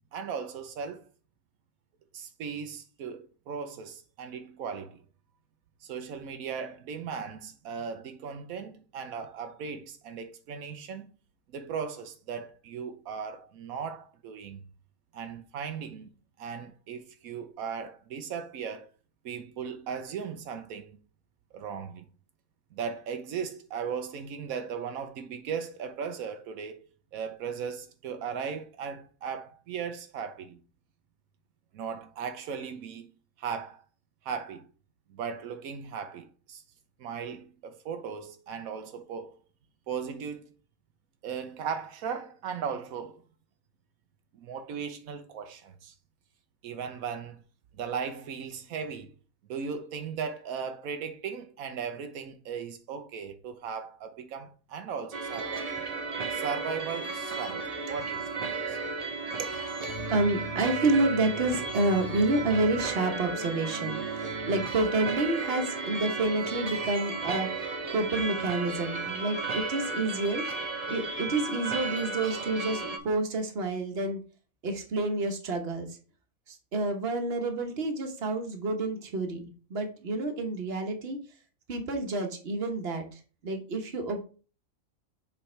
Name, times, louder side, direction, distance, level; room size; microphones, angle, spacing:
voice 1, 0.1-1.0 2.1-5.0 5.8-11.1 11.5-14.6 15.1-16.1 16.4-18.9 19.2-21.0 21.5-22.0 22.7-26.8 27.1-30.6 31.7-33.1 33.4-33.8 34.2-34.7 35.1-36.6 37.0-39.4 39.9-40.5 41.2-43.2 44.3-45.9 46.6-47.4 47.8-49.1 49.5-55.7 56.3-58.8, right 6 dB, 85° right, 1.1 m, -37 dB
sound 1, 55.1-73.0, right 4 dB, 35° right, 0.8 m, -34 dB
voice 2, 59.4-59.8 60.1-70.4 70.9-74.2 74.6-76.0 76.5-81.2 81.7-84.2, right 2 dB, 50° right, 1.3 m, -29 dB
7.0 x 4.7 x 3.2 m
omnidirectional pair, 1.4 m